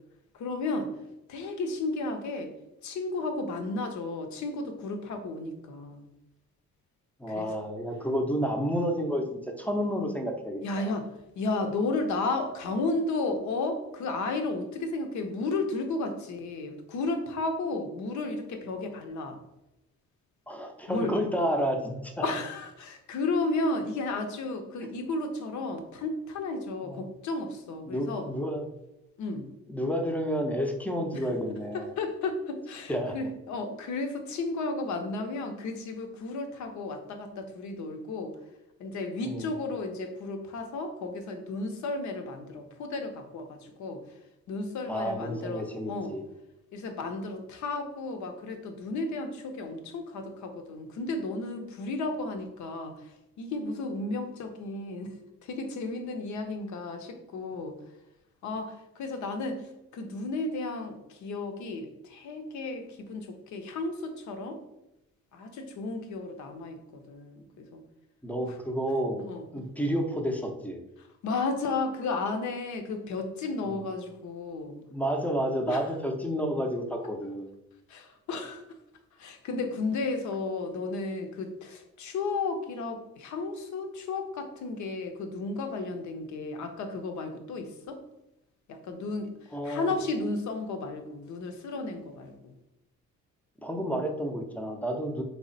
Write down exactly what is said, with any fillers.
그러면 되게 신기하게 친구하고 만나죠. 친구도 그룹하고 오니까. 그래서 와, 야, 그거 눈 안 무너진 걸 진짜 천운으로 생각해야겠다. 야야 야 너를 나 강원도 어? 그 아이를 어떻게 생각해? 물을 들고 갔지. 굴을 파고 물을 이렇게 벽에 발라. 물. 별걸 다 알아, 진짜. 그러면 이게 아주 그 이글루처럼 탄탄해져. 어. 걱정 없어. 누, 그래서 누가, 음. 누가 들으면 에스키모인 줄 알겠네. 진짜. 그래, 어, 그래서 친구하고 만나면 그 집을 굴을 타고 왔다 갔다 둘이 놀고 이제 음, 위쪽으로 이제 굴을 파서 거기서 눈썰매를 만들어 포대를 갖고 와가지고 눈썰매를 아, 눈썰매 만들어서 어 재밌지. 이제 만들어 타고 막 그래 또 눈에 대한 추억이 엄청 가득하거든. 근데 너는 불이라고 하니까 이게 무슨 운명적인 되게 재밌는 이야기인가 싶고 아, 그래서 나는 그 눈에 대한 기억이 되게 기분 좋게 향수처럼 아주 좋은 기억으로 남아있거든. 그래서, 너 그거 어, 비료포대 썼지? 맞아. 그 안에 그 볏짚 음, 넣어가지고. 맞아, 맞아. 나도 볏짚 넣어가지고 샀거든. 근데 군대에서 너는 그 추억이라, 향수? 추억 같은 게 그 눈과 관련된 게 아까 그거 말고 또 있어? 약간 눈, 한없이 어, 눈 썬 거 말고, 눈을 쓸어낸 거 말고. 방금 말했던 거 있잖아. 나도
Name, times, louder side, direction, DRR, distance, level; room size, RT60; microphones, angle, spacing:
voice 1, 0.3-0.9 1.3-2.5 2.8-6.1 7.4-7.5 10.6-11.1 11.4-19.4 20.9-21.2 22.2-28.3 29.2-29.5 31.1-38.4 38.8-44.0 44.5-46.2 46.7-55.1 55.4-57.8 58.4-64.6 65.3-67.8 68.5-68.6 69.2-69.5 71.0-74.8 75.7-75.8 77.9-78.6 79.2-88.0 88.7-89.3 89.6-92.5, left 3 dB, 70° left, 6 dB, 0.6 m, -33 dB
voice 2, 7.2-10.9 20.5-22.2 26.8-27.0 27.9-28.6 29.7-31.9 32.9-33.2 39.2-39.5 44.9-46.2 68.2-69.2 69.5-70.8 73.6-73.8 74.9-77.5 89.5-89.9 93.6-95.2, equal, 5° left, 3 dB, 0.5 m, -30 dB
3.3 x 2.1 x 3.8 m, 0.88 s
cardioid pair, 90°, 30 cm